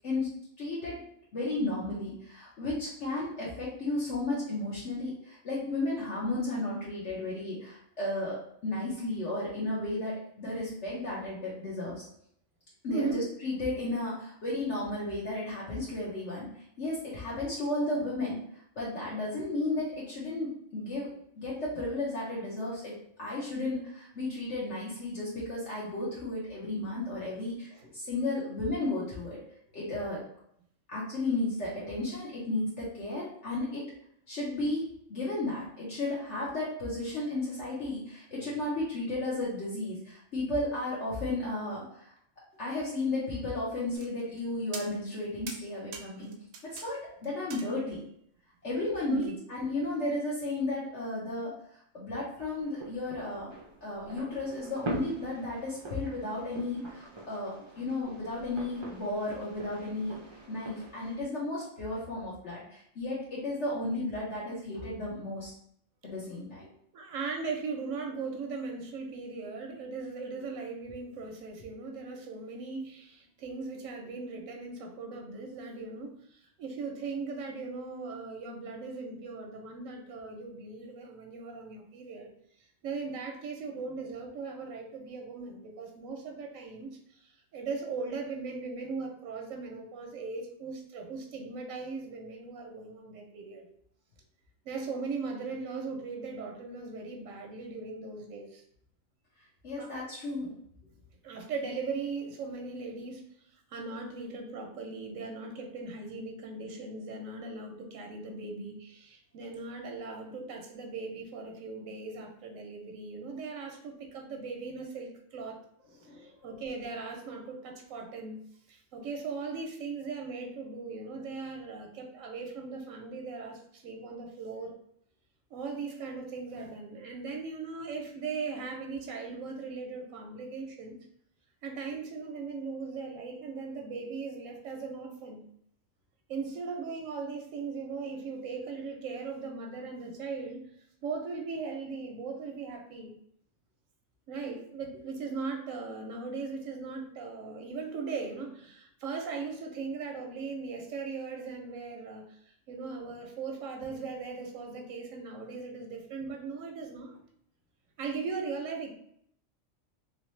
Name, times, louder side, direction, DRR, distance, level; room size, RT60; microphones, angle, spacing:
voice 1, 0.6-1.0 1.3-12.1 12.8-29.4 29.7-30.2 30.9-33.9 34.3-42.1 42.6-46.3 46.6-48.0 48.6-53.5 53.8-60.2 60.5-65.5 66.0-66.7 99.6-100.5 116.0-116.5 144.3-144.5, left 2 dB, 60° left, -7 dB, 1.2 m, -34 dB
voice 2, 12.9-13.3 27.7-27.9 49.1-49.3 66.9-82.3 82.8-93.7 94.6-98.6 99.8-99.9 101.2-103.2 103.7-115.6 116.1-118.4 118.7-124.7 125.5-131.0 131.6-135.4 136.3-140.7 141.0-143.1 144.3-157.2 158.0-158.9, right 4 dB, 85° right, 2 dB, 1.0 m, -38 dB
sound 1, 43.9-44.4 44.7-45.2 45.5-46.9 47.2-48.1 49.2-49.4, right 5 dB, 65° right, 0.7 m, -45 dB
sound 2, 52.4-61.2, right 2 dB, 45° right, 0.3 m, -43 dB
3.1 x 3.1 x 3.1 m, 0.69 s
omnidirectional pair, 1.4 m